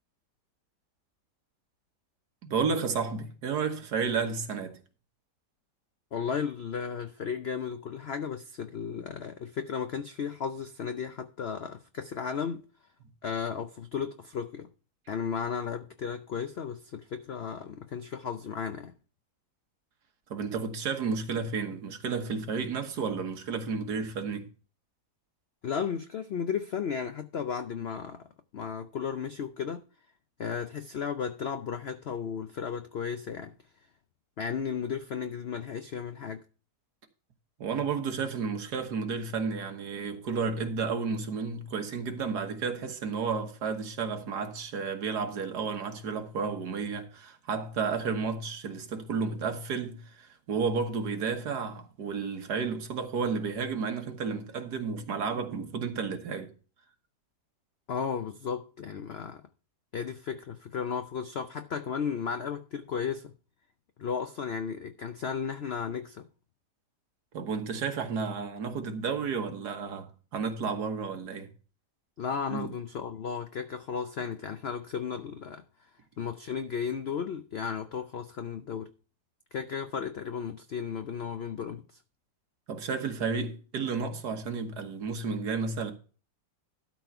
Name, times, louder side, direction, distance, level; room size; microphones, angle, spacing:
voice 1, 2.4-4.8 20.3-24.5 37.6-56.5 67.3-71.5 72.5-72.7 82.7-85.9, right 5 dB, 70° right, 1.9 m, -32 dB
voice 2, 6.1-12.6 13.2-14.7 15.1-18.9 25.6-28.3 28.5-29.8 30.4-33.5 34.4-36.4 57.9-59.4 59.9-63.3 64.0-66.3 72.2-75.9 76.2-78.9 79.5-81.8, left 7 dB, 70° left, 0.6 m, -34 dB
12.5 x 4.2 x 6.7 m
omnidirectional pair, 1.8 m